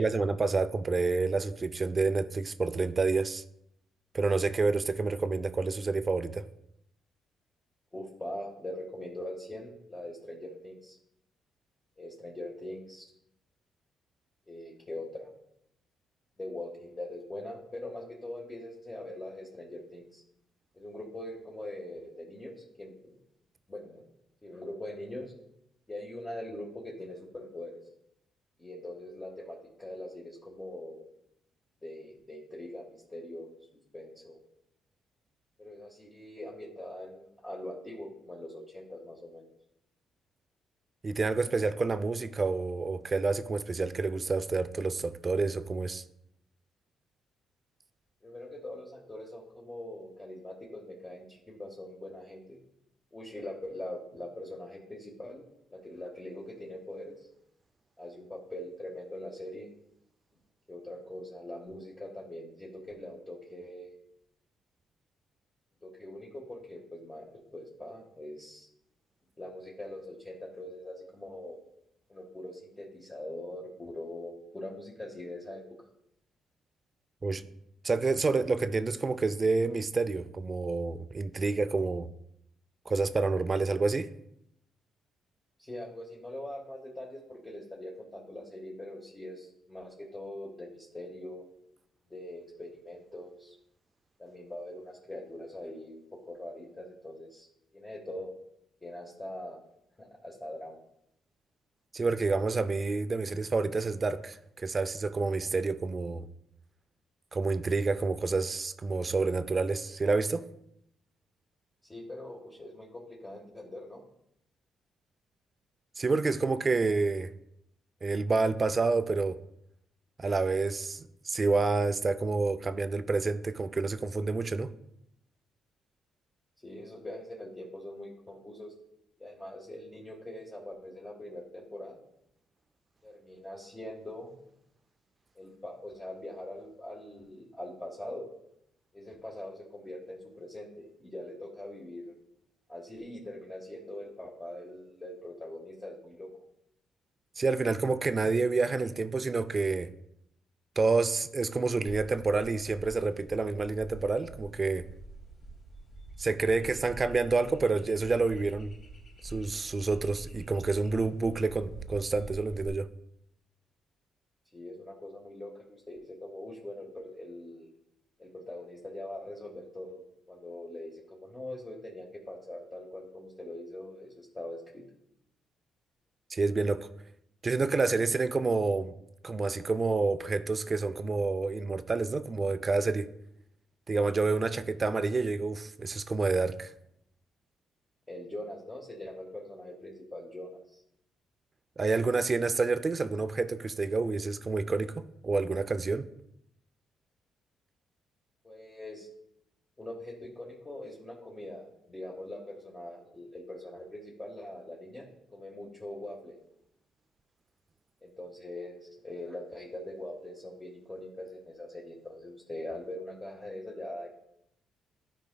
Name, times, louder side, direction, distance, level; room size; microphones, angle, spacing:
voice 1, 0.0-3.4 4.1-6.5 41.0-46.0 77.2-77.4 77.8-82.1 82.9-84.1 101.9-106.3 107.3-110.5 116.0-117.3 118.0-119.4 120.2-124.7 147.4-149.9 150.8-154.9 156.2-158.7 159.2-162.9 176.3-176.9 177.4-178.9 179.2-183.1 183.9-186.7 191.8-196.1, right 3 dB, 35° right, 0.4 m, -28 dB
voice 2, 7.9-11.0 12.0-13.0 14.5-15.3 16.4-20.2 20.7-23.2 23.7-24.0 24.4-25.3 25.9-27.8 28.6-31.0 31.8-33.5 33.9-34.4 35.6-39.5 48.2-52.6 53.1-55.4 55.7-57.1 58.0-59.7 60.7-63.9 65.8-68.7 69.4-71.6 72.1-75.6 77.3-77.4 85.6-91.4 92.1-93.5 94.2-97.5 97.7-98.3 98.8-99.6 100.0-100.8 111.8-114.0 126.6-128.7 129.2-132.0 133.0-134.3 135.3-138.3 138.9-142.1 142.7-146.3 164.5-167.7 168.2-170.0 170.3-174.8 188.1-190.8 198.4-199.1 199.8-206.4 208.0-214.1, left 1 dB, 15° left, 1.4 m, -42 dB
sound 1, 151.9-162.7, right 3 dB, 55° left, 2.2 m, -47 dB
12.0 x 5.0 x 2.3 m
cardioid pair, 90°, 0 cm